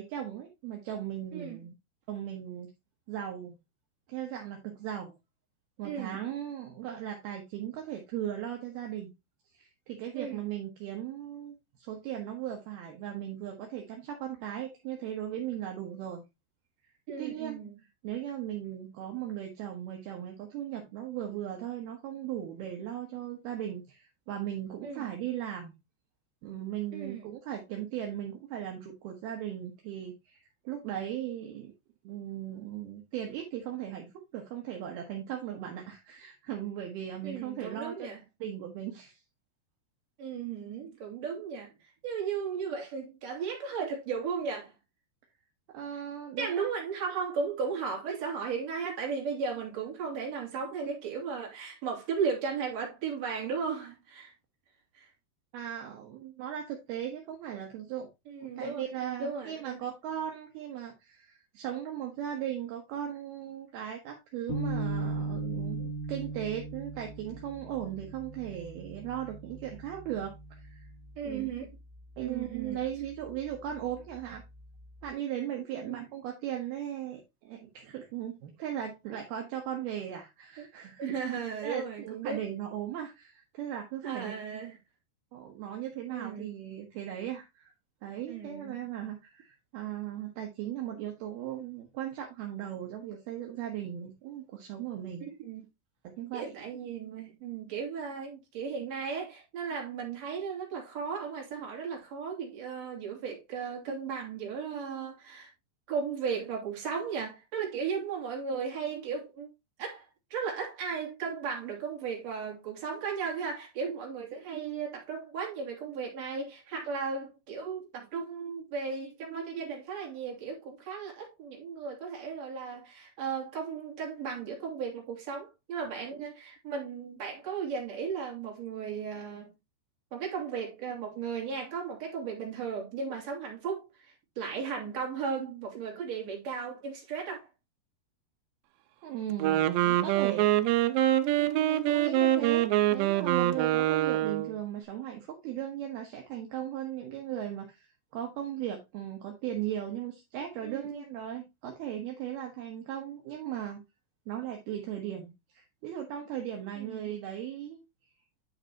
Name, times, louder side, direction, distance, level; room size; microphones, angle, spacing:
voice 1, 0.0-1.7 2.1-2.7 3.1-3.6 4.1-5.1 5.8-9.1 9.5-16.2 17.2-17.6 18.0-25.7 26.4-31.7 32.0-38.1 38.4-39.2 45.7-46.6 55.5-58.1 58.4-70.9 71.2-71.5 72.2-74.4 75.0-81.1 81.6-84.3 85.3-87.7 88.0-95.3 96.0-96.5 139.0-140.5 140.9-142.6 142.9-153.8 154.3-157.8, right 11 dB, 70° right, 2.9 m, -37 dB
voice 2, 5.8-6.2 10.2-10.4 17.1-17.7 24.8-25.1 26.9-27.3 37.2-38.2 40.2-41.7 42.0-44.7 46.4-54.3 54.9-55.1 58.3-58.9 59.2-59.8 71.2-71.7 72.2-72.9 75.8-76.0 80.6-80.7 81.0-82.4 84.0-84.7 86.1-86.5 88.3-88.8 95.2-95.6 96.3-105.5 105.9-109.5 109.8-129.5 130.1-137.5 141.4-141.6 150.6-151.0 156.8-157.1, right 6 dB, 45° right, 3.4 m, -36 dB
sound 1, 64.5-70.9, right 3 dB, 50° left, 3.4 m, -37 dB
Wind instrument woodwind instrument, 139.3-144.6, right 14 dB, 90° right, 2.8 m, -25 dB
9.7 x 5.8 x 2.9 m
omnidirectional pair, 4.9 m